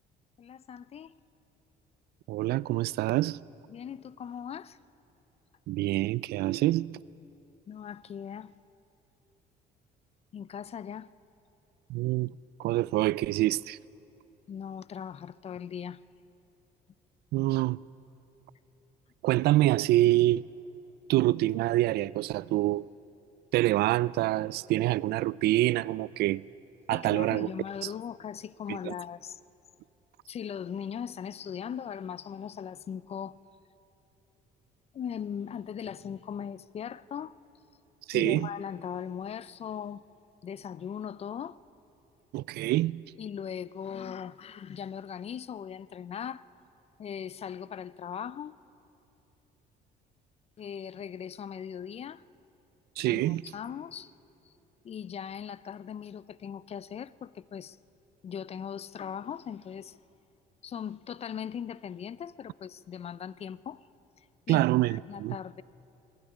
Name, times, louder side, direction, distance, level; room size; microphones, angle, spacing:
voice 1, 0.4-1.1 3.7-4.8 7.7-8.5 10.3-11.1 14.5-16.0 19.3-19.4 26.9-29.4 30.3-33.4 34.9-37.4 38.1-40.0 40.4-41.6 43.2-46.4 47.0-48.6 50.6-52.2 53.1-54.1 54.8-57.8 58.2-60.0 60.6-63.8 64.2-65.6, left 8 dB, 35° left, 0.5 m, -39 dB
voice 2, 2.3-3.4 5.7-7.0 11.9-12.3 12.6-13.8 17.3-17.8 19.2-20.5 21.1-22.9 23.5-26.4 26.9-27.5 27.8-27.9 28.7-28.9 38.1-38.5 42.3-43.0 53.0-53.4 64.5-65.4, right 16 dB, 70° right, 0.4 m, -26 dB
20.0 x 16.0 x 9.7 m
cardioid pair, 110°, 17 cm